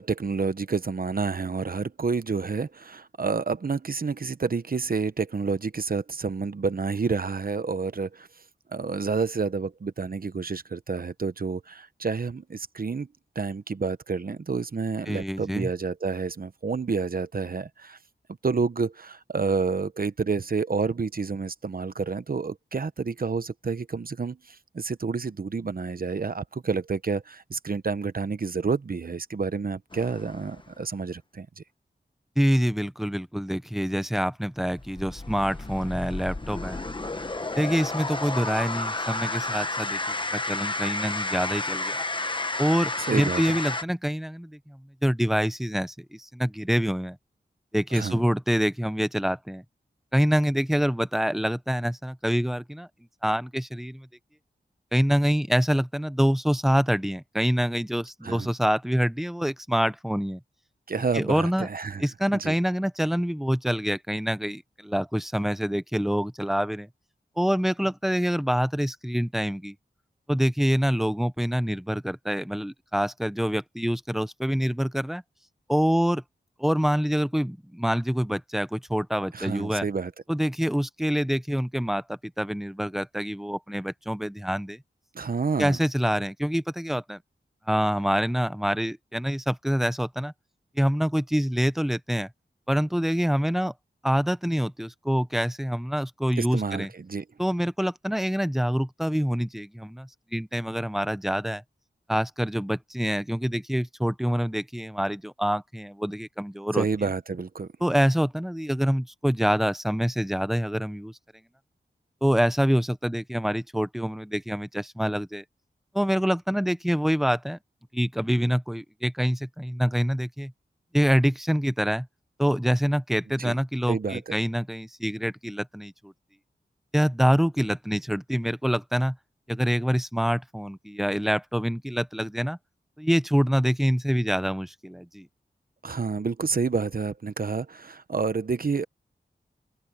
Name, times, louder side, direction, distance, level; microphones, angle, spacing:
voice 1, 0.0-8.3 8.7-13.1 13.3-18.0 18.4-31.6 43.1-43.6 47.9-48.2 58.2-58.5 60.9-62.0 62.3-62.5 79.3-80.1 85.1-85.8 96.4-97.2 106.7-107.7 123.4-123.5 123.9-124.4 135.8-138.8, right 4 dB, 50° right, 0.9 m, -29 dB
voice 2, 15.1-15.7 32.4-36.8 37.6-41.9 42.6-47.2 47.7-49.6 50.1-52.9 53.2-54.1 54.9-60.4 61.1-61.7 62.0-66.9 67.4-69.7 70.3-75.2 75.7-76.2 76.6-79.8 80.3-84.8 85.6-87.2 87.7-90.3 90.8-92.3 92.7-93.7 94.0-96.9 97.4-101.6 102.1-106.8 107.8-111.1 112.2-115.4 115.9-117.6 117.9-120.5 120.9-122.1 122.4-126.1 126.9-129.2 129.5-132.6 133.0-135.3, equal, ahead, 0.9 m, -26 dB
sound 1, 29.9-30.6 34.6-43.8, left 2 dB, 25° left, 1.2 m, -31 dB
wide cardioid pair, 80°, 19 cm